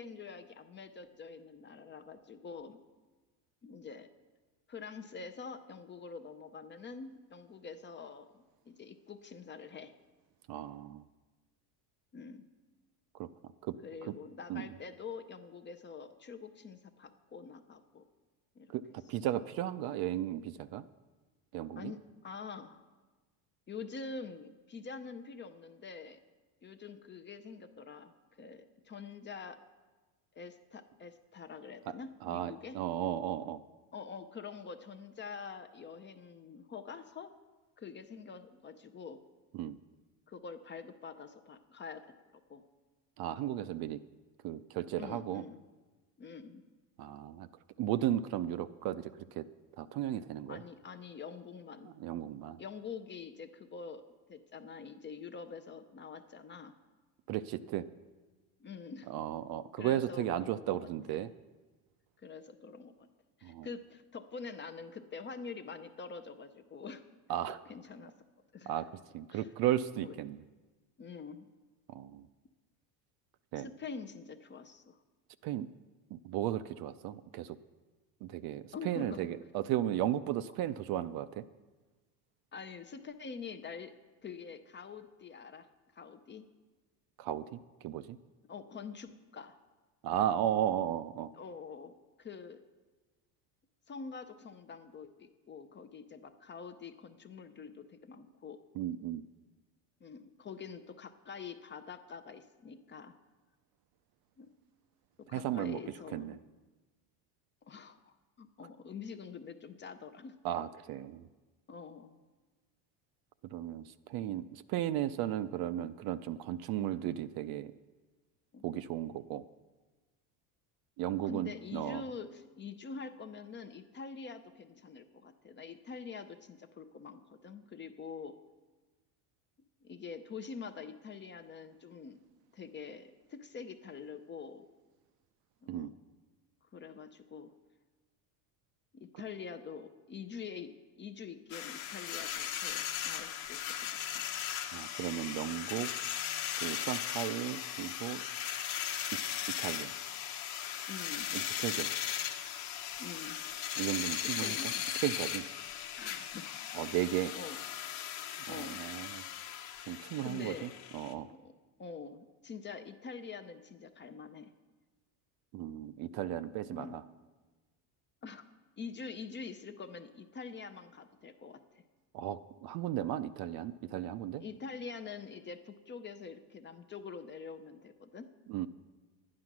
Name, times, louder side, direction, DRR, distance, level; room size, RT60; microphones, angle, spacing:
voice 1, 0.0-2.8 3.6-4.1 4.7-8.3 8.7-9.9 12.1-12.5 13.8-18.0 18.6-18.7 21.8-22.9 23.7-26.2 26.6-28.1 28.4-29.6 30.4-32.8 33.9-37.3 37.8-39.2 40.3-42.0 42.5-42.7 45.0-45.6 46.2-46.7 50.5-51.9 52.6-56.7 58.6-59.1 59.8-60.8 61.1-61.3 62.2-63.1 63.4-67.0 67.7-68.1 68.5-68.7 69.3-69.5 69.9-70.1 71.0-71.5 73.6-75.0 78.7-79.3 82.5-83.9 84.2-85.7 85.9-86.5 88.5-89.6 91.4-91.9 92.2-92.6 93.9-98.6 100.0-103.2 104.4-104.5 105.2-106.4 107.6-110.4 111.7-112.2 118.5-118.8 121.2-128.4 129.6-132.2 132.5-134.7 135.6-136.0 136.7-137.5 138.9-144.3 150.9-151.3 153.0-153.4 154.2-154.9 155.9-156.5 157.4-157.6 158.5-158.8 160.2-160.7 161.2-164.5 166.7-167.1 168.2-168.4 168.8-171.8 174.4-178.3, left 5 dB, 25° left, 9 dB, 0.5 m, -46 dB
voice 2, 10.5-11.0 13.2-13.3 13.6-13.7 14.1-14.2 14.5-14.7 18.7-20.8 21.5-21.9 31.9-32.0 32.2-33.6 39.5-39.8 43.2-44.0 44.4-45.4 47.0-47.5 47.8-49.5 49.8-50.6 51.8-52.6 57.3-57.9 59.1-61.3 63.4-63.7 67.3-67.6 68.7-68.9 69.1-70.4 71.9-72.3 73.5-73.7 75.4-75.7 76.1-77.6 78.2-81.4 87.2-88.2 90.0-91.3 98.8-99.2 105.3-105.8 106.1-106.4 110.4-111.3 113.5-117.7 118.6-119.4 121.0-122.0 135.7-135.9 144.7-145.9 146.6-148.2 149.1-149.2 149.6-149.9 151.3-151.9 153.8-154.6 155.0-155.5 156.7-157.3 158.5-159.2 159.9-161.3 165.5-167.0 172.1-174.4 178.5-178.7, right 12 dB, 50° right, 14 dB, 0.5 m, -35 dB
sound 1, 141.5-161.1, left 10 dB, 75° left, 1.2 m, -38 dB
11.5 x 9.6 x 5.9 m, 1.3 s
cardioid pair, 125°, 49 cm